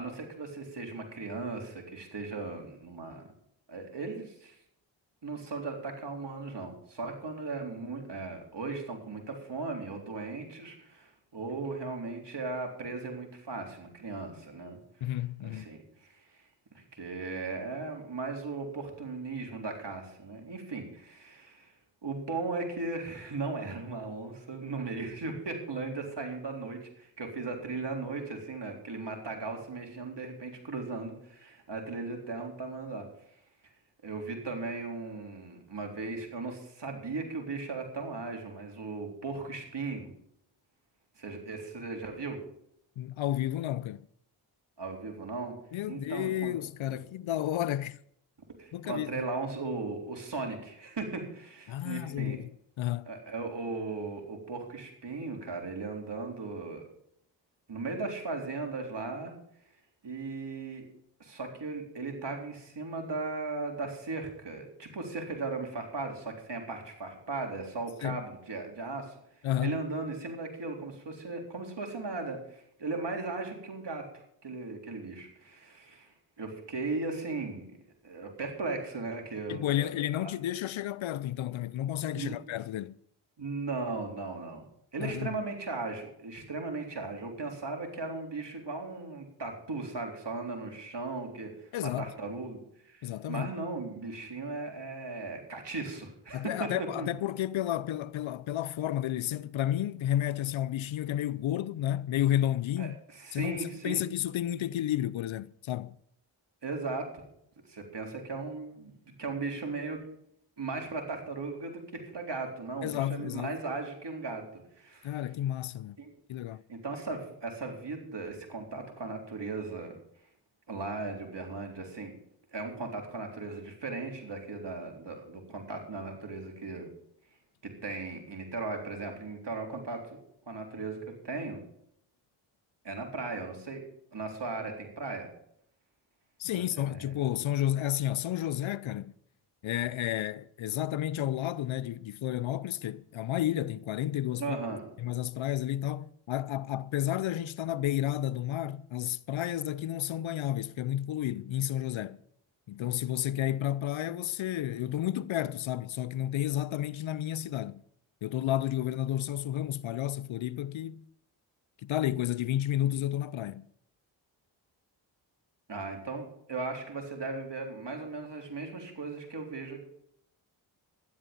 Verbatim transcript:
A não ser que você seja uma criança que esteja numa... Eles não são de atacar humanos, não. Só quando é muito... É, ou estão com muita fome, ou doentes, ou realmente a presa é muito fácil, uma criança, né? Uhum, assim, porque é mais o oportunismo da caça, né? Enfim, o bom é que não era uma onça no meio de Uberlândia saindo à noite, que eu fiz a trilha à noite, assim, né? Aquele matagal se mexendo, de repente cruzando a trilha até um tamanduá. Eu vi também um, uma vez, eu não sabia que o bicho era tão ágil, mas o porco-espinho, você, esse você já viu? Ao vivo não, cara. Ao vivo não? Meu Então, Deus, cara, que da hora, cara. Nunca vi. encontrei lá um- o, o Sonic. Ah, Enfim, sim. Aham. é- é o, o porco-espinho, cara, ele andando no meio das fazendas lá, e só que ele tava em cima da, da cerca, tipo cerca de arame farpado, só que sem a parte farpada, é só o Sei. cabo de, de aço. Ele Aham. andando em cima daquilo, como se fosse, como se fosse nada. Ele é mais ágil que um gato, aquele, aquele bicho. Eu fiquei assim, perplexo, né? Que Tipo, ele, eu, ele não te deixa chegar perto, então também. Tu não consegue chegar perto dele. Não, não, não. Ele é Caramba. extremamente ágil, extremamente ágil. Eu pensava que era um bicho igual um tatu, sabe? Que só anda no chão, que uma Exato. tartaruga. Mas Exatamente. não, o bichinho é, é catiço. Até, até, até porque pela, pela, pela, pela forma dele, sempre, para mim, remete assim, a um bichinho que é meio gordo, né? Meio redondinho. Você não, você Sim, não pensa que sim, isso tem muito equilíbrio, por exemplo, sabe? exato. Você pensa que é um, que é um bicho meio mais para tartaruga do que para gato. Não, o bicho é Exato, exato. mais ágil que um gato. Cara, que massa, meu. Que legal. Então essa, essa vida, esse contato com a natureza lá de Uberlândia, assim, é um contato com a natureza diferente daqui da, da- do contato na natureza que, que tem em Niterói, por exemplo. Em Niterói, o contato com a natureza que eu tenho é na praia. Eu não sei, na sua área tem praia? Sim, são, tipo, São José, é assim, ó, São José, cara, é, é exatamente ao lado, né, de, de Florianópolis, que é uma ilha, tem quarenta e duas praias, Aham. tem mais as praias ali e tal. A- a- apesar da gente estar na beirada do mar, as praias daqui não são banháveis, porque é muito poluído, em São José. Então, se você quer ir pra praia, você... Eu tô muito perto, sabe? Só que não tem exatamente na minha cidade. Eu tô do lado de Governador Celso Ramos, Palhoça, Floripa, que, que tá ali, coisa de vinte minutos eu tô na praia. Ah, então eu acho que você deve ver mais ou menos as mesmas coisas que eu vejo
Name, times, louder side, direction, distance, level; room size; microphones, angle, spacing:
voice 1, 0.0-3.3 3.7-4.6 5.2-14.8 15.4-16.4 16.7-21.7 22.0-33.1 34.0-40.1 41.2-42.4 44.8-45.5 45.9-46.5 46.9-47.0 48.6-52.4 53.1-56.8 57.7-59.3 60.0-60.9 61.2-69.2 69.6-74.0 74.4-77.7 78.0-79.9 80.2-80.3 82.1-82.3 83.4-84.7 84.9-97.1 102.8-104.0 106.6-107.2 107.7-110.0 110.6-115.1 116.0-116.1 116.7-120.0 120.7-122.1 122.5-126.9 127.6-130.2 130.5-131.0 131.2-131.6 132.8-133.8 134.1-135.3 136.5-137.1 144.4-144.8 165.7-169.8, right 3 dB, 55° right, 3.9 m, -37 dB
voice 2, 15.0-15.7 43.0-44.0 45.7-48.0 48.7-49.3 51.7-52.5 52.8-53.1 68.0-68.2 69.4-69.8 79.5-83.0 85.0-85.4 91.7-92.1 93.0-93.5 96.3-103.0 103.3-106.0 112.8-113.5 115.0-116.0 116.3-116.6 136.4-139.1 139.6-144.6 145.0-152.2 152.7-157.8 158.2-161.0 161.8-163.7, left 12 dB, 70° left, 0.6 m, -31 dB
12.5 x 11.0 x 5.3 m
supercardioid pair, 40°, 50 cm